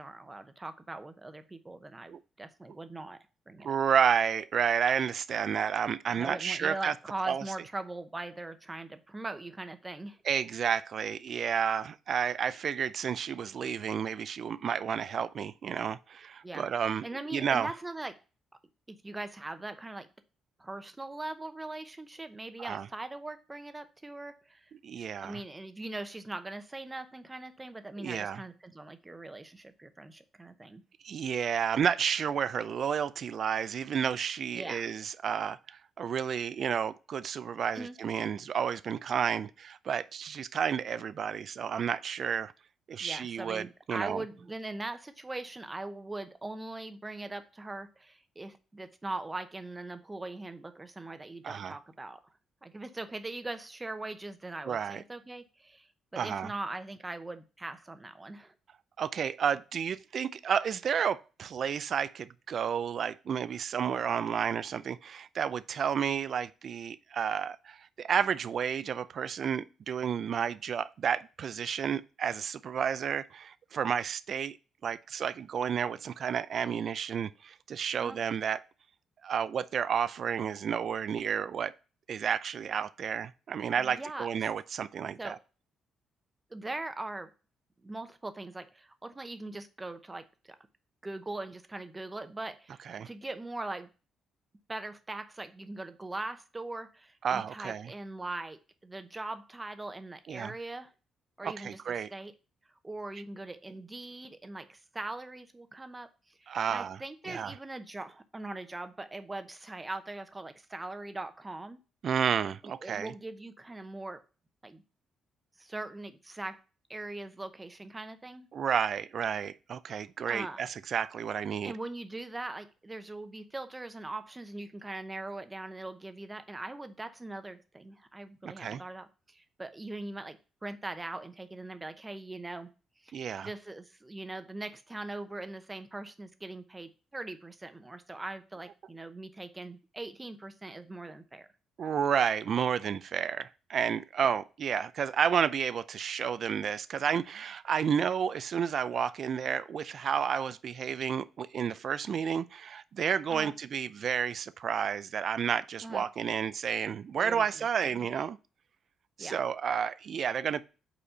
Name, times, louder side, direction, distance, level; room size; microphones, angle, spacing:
voice 1, 0.0-3.2 3.5-3.8 6.2-10.2 16.4-16.7 17.0-18.1 18.9-20.1 20.6-24.7 25.0-30.8 34.5-34.9 37.7-38.0 43.0-52.2 52.6-58.5 78.0-78.2 83.8-84.3 85.1-85.4 86.5-87.3 87.8-90.6 91.0-93.9 94.7-100.9 101.4-102.3 102.8-106.1 106.4-111.8 112.8-114.2 114.6-114.8 115.6-116.6 116.9-118.5 120.3-120.6 121.6-132.7 133.0-133.2 133.4-141.5 144.2-144.3 153.3-153.5 155.8-156.0 157.2-158.1 159.2-159.4, right 2 dB, 20° right, 0.8 m, -41 dB
voice 2, 3.6-6.9 7.3-7.4 10.2-17.7 22.6-22.9 24.8-25.4 28.0-28.4 31.0-42.5 42.9-44.2 51.4-51.8 54.7-55.0 56.2-56.5 59.0-74.6 74.8-78.6 79.2-81.7 82.1-85.4 92.9-93.1 97.2-97.9 100.3-100.5 101.4-102.1 106.5-107.0 107.3-107.5 112.0-113.1 118.5-121.7 128.4-128.8 133.1-133.5 141.8-158.4 159.2-160.6, right 7 dB, 55° right, 0.4 m, -31 dB
5.5 x 4.2 x 5.4 m
cardioid pair, 90°, 0 cm